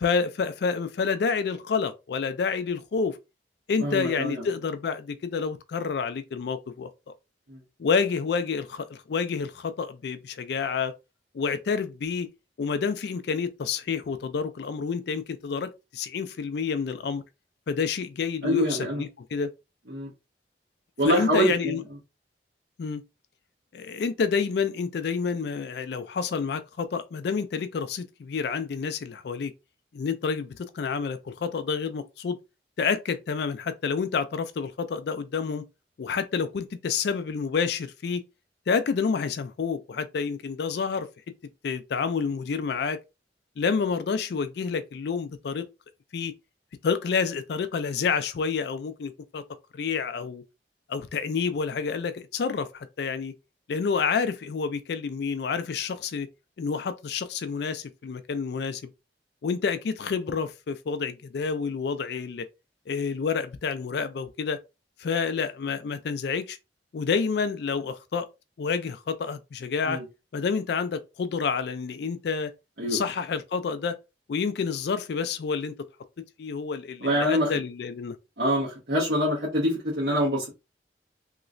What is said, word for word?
ف ف ف فلا داعي للقلق ولا داعي للخوف، أنت فاهمك يعني أيوه. تقدر بعد كده لو اتكرر عليك الموقف وأخطأت، إمم. واجه واجه الخ واجه الخطأ ب بشجاعة واعترف بيه، وما دام في إمكانية تصحيح وتدارك الأمر وأنت يمكن تداركت تسعين في المية من الأمر، فده شيء جيد أيوه يعني ويُحسب أنا ليك وكده. إمم. والله فأنت حاولت يعني الم آه. إمم. آآ أنت دايمًا أنت دايمًا ما لو حصل معاك خطأ، ما دام أنت ليك رصيد كبير عند الناس اللي حواليك إن أنت راجل بتتقن عملك والخطأ ده غير مقصود، تأكد تمامًا حتى لو أنت اعترفت بالخطأ ده قدّامهم، وحتى لو كنت أنت السبب المباشر فيه، تأكد إن هم هيسامحوك، وحتى يمكن ده ظهر في حتة تعامل المدير معاك لمّا ما رضاش يوجه لك اللوم بطريق في في طريق لاذ طريقة لاذعة شوية أو ممكن يكون فيها تقريع أو أو تأنيب والّا حاجة، قال لك اتصرف حتى يعني لأنه عارف هو بيكلم مين، وعارف الشخص إن هو حاطط الشخص المناسب في المكان المناسب، وأنت أكيد خبرة في في وضع الجداول ووضع ال آآ الورق بتاع المراقبة وكده، فلأ ما ما تنزعجش، ودايمًا لو أخطأت واجه خطأك بشجاعة، إمم. ما دام أنت عندك قدرة على إن أنت أيوه. تصحح الخطأ ده، ويمكن الظرف بس هو اللي أنت اتحطيت فيه هو ال ال والله اللي يعني أنا ما أدى خدت لل للن آه، ما خدتهاش والله من الحتّة دي، فكرة إن أنا ما باص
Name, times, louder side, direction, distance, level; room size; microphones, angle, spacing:
voice 1, 0.0-3.2 3.7-6.9 7.8-10.9 11.3-12.3 12.6-17.2 17.7-19.5 21.1-21.8 22.8-23.0 23.7-29.5 29.9-30.5 30.7-32.4 32.8-35.6 36.0-38.2 38.7-41.1 41.6-43.0 43.6-45.6 46.1-46.3 46.8-49.4 49.7-50.4 50.9-53.3 53.7-56.3 56.6-58.9 59.4-62.5 62.9-64.6 65.0-66.6 66.9-68.3 68.6-70.0 70.3-72.5 72.9-74.0 74.3-75.7 76.4-78.2, left 5 dB, 65° left, 0.4 m, -29 dB
voice 2, 3.8-4.5 7.5-7.6 18.4-19.0 19.9-20.1 21.0-21.8 69.9-70.0 72.8-73.0 77.0-77.5 78.4-80.5, equal, 70° right, 1.2 m, -25 dB
3.1 x 2.9 x 2.5 m
head